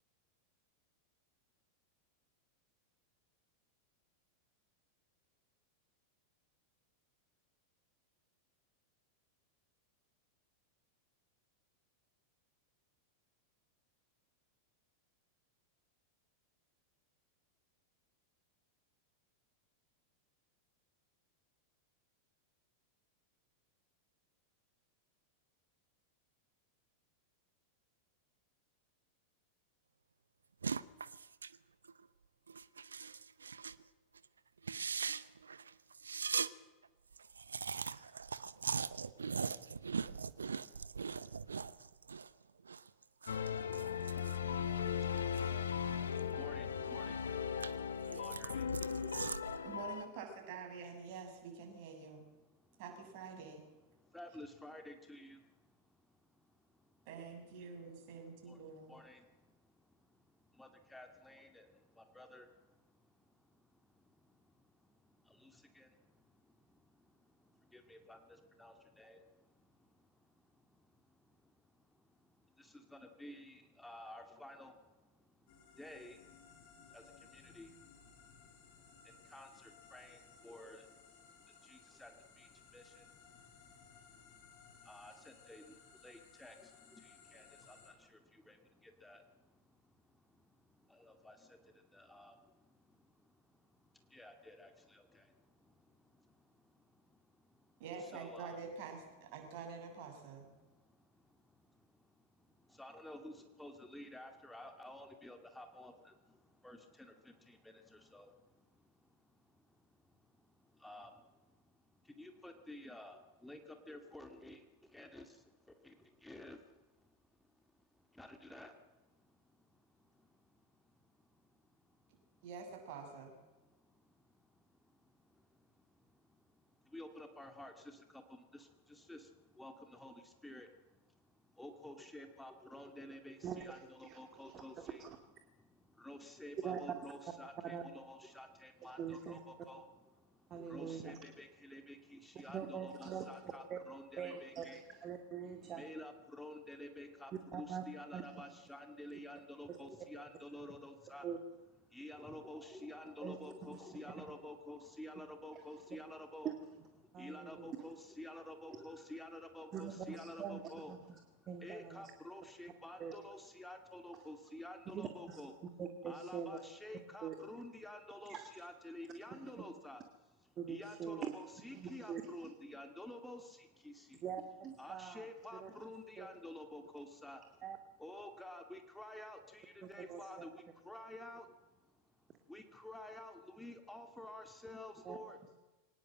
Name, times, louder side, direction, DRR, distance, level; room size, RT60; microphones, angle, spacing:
sound 1, 30.6-31.6 31.8-32.0 32.5-33.8 34.2-34.3 34.6-36.5 36.8-36.9 37.1-42.3 42.6-45.5 45.9-46.9 47.3-49.6, right 5 dB, 75° right, 0.7 m, -41 dB
sound 2, 43.3-50.1, left 7 dB, 70° left, 1.5 m, -38 dB
voice 1, 46.3-47.2 48.1-48.6 54.1-55.4 58.4-58.6 58.9-59.2 60.6-61.6 62.0-62.5 65.4-65.9 67.7-69.2 72.6-74.7 75.8-76.2 76.9-77.0 77.3-77.7 79.3-80.9 81.6-82.1 82.4-82.5 82.7-83.0 84.9-85.7 86.0-86.7 87.0-88.2 88.5-88.6 88.8-89.2 90.9-91.4 91.9-92.4 94.1-95.3 98.0-98.6 102.8-106.1 106.6-107.1 107.5-108.3 110.8-111.1 112.1-114.6 114.9-115.3 115.8-115.9 116.2-116.6 118.2-118.7 126.9-129.3 129.6-130.7 131.6-135.0 136.0-139.8 140.7-144.8 145.8-151.3 151.9-156.5 157.2-161.0 161.6-165.5 166.0-170.0 170.7-174.2 174.8-177.4 178.0-181.5 182.5-185.4, left 1 dB, 5° left, 5 dB, 2.2 m, -51 dB
voice 2, 49.6-52.2 52.8-53.6 57.1-59.0 97.8-100.5 122.4-123.3, right 5 dB, 45° right, 4 dB, 7.1 m, -47 dB
sound 3, 75.5-87.9, left 6 dB, 50° left, 7.2 m, -61 dB
voice 3, 133.4-135.2 136.6-136.9 137.6-137.8 138.8-139.4 140.5-141.2 142.4-143.8 144.2-145.9 147.5-147.8 148.1-148.2 149.7-149.8 151.2-151.4 153.2-153.4 153.7-153.8 154.0-154.2 156.4-156.5 157.1-157.7 159.7-161.0 161.5-162.1 163.0-163.1 164.9-165.4 165.8-166.6 167.2-167.4 168.3-168.5 169.3-169.5 170.6-172.5 174.2-175.3 175.5-175.7 176.2-176.3 177.6-177.8 179.8-180.3 185.0-185.2, right 7 dB, 30° right, 6 dB, 2.2 m, -44 dB
24.0 x 19.5 x 7.7 m, 1.2 s
figure-of-eight pair, 90°, 0 cm